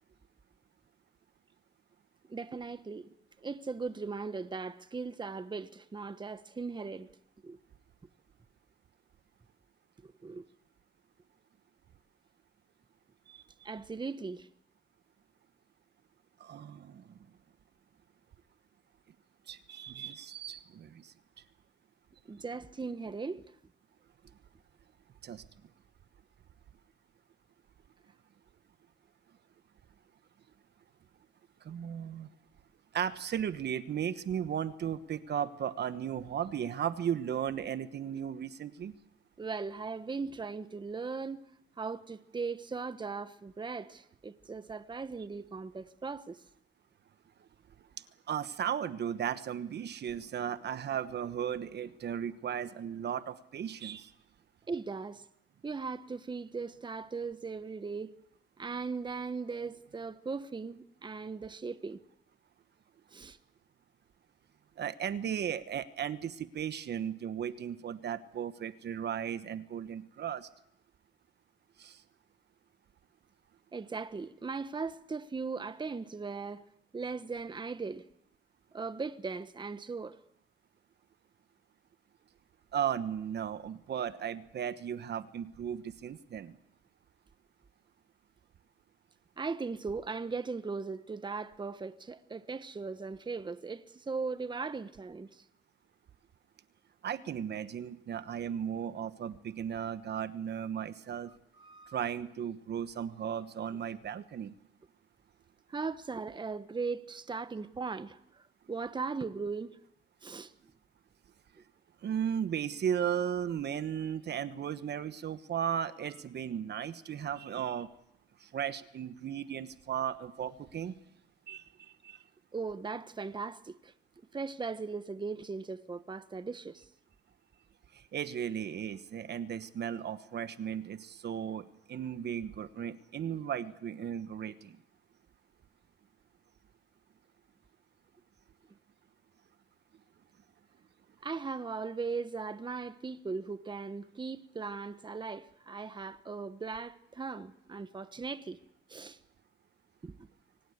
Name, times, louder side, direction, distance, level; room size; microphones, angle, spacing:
voice 1, 2.3-3.1 3.4-7.1 7.4-7.6 10.0-10.4 13.6-14.5 22.3-23.4 39.4-41.4 41.8-46.4 54.7-55.3 55.6-58.1 58.6-62.0 63.1-63.4 73.7-76.6 76.9-78.0 78.7-80.2 89.4-95.4 101.3-102.0 105.7-109.8 110.2-110.5 122.5-123.9 124.3-126.9 141.2-148.6 148.9-149.2 150.0-150.3, right 4 dB, 25° right, 1.1 m, -38 dB
voice 2, 16.4-17.0 19.5-21.1 25.2-25.4 31.6-32.3 32.9-38.9 48.3-54.1 64.8-70.5 71.8-72.0 82.7-86.6 97.0-101.3 101.9-104.5 112.0-117.9 118.4-120.9 121.5-121.6 122.0-122.2 127.9-134.8, right 9 dB, 60° right, 1.2 m, -36 dB
24.0 x 18.5 x 8.1 m
cardioid pair, 90°, 20 cm